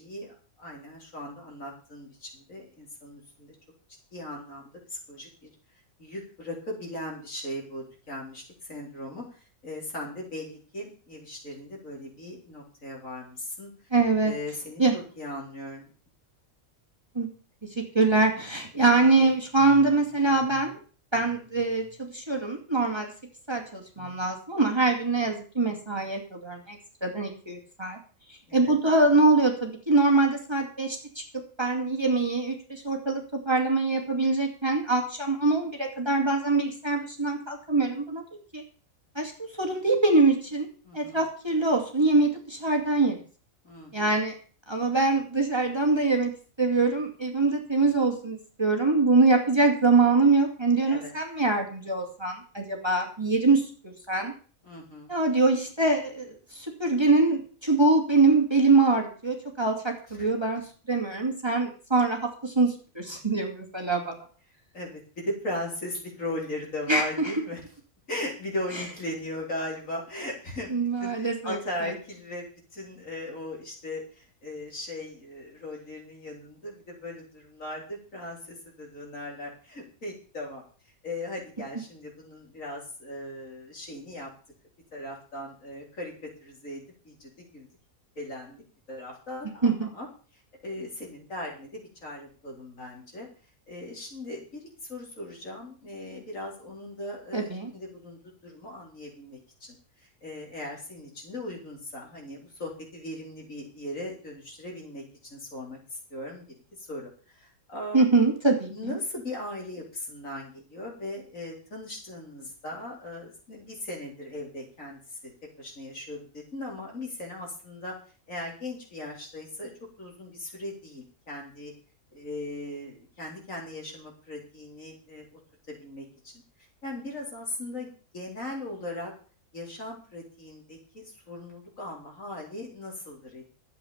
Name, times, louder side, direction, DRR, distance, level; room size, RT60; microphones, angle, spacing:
voice 1, 0.0-3.6 4.1-5.5 6.0-8.4 8.7-13.7 14.2-15.9 19.0-19.3 28.5-28.7 40.8-41.2 43.6-44.2 50.9-51.1 54.6-55.1 64.7-67.7 68.1-72.5 72.7-80.6 81.0-84.3 84.9-87.7 88.2-90.1 90.6-93.3 93.7-94.6 94.9-106.4 106.8-108.2 108.7-115.3 115.6-117.9 118.3-119.7 120.0-121.7 122.1-125.3 125.7-126.3 126.8-129.1 129.5-133.4, left 1 dB, 65° left, -1 dB, 4.4 m, -38 dB
voice 2, 13.9-14.3 14.8-14.9 17.1-17.3 17.8-20.8 21.1-23.1 23.5-28.0 28.5-31.0 31.6-38.2 38.5-38.6 39.1-40.7 40.9-43.2 43.9-44.3 44.7-46.3 46.6-54.3 55.1-60.6 60.9-64.2 66.9-67.3 70.7-71.9 89.6-89.9 97.3-97.7 107.9-109.0, right 3 dB, 20° right, 2 dB, 2.5 m, -24 dB
12.5 x 8.1 x 7.2 m, 0.40 s
omnidirectional pair, 1.5 m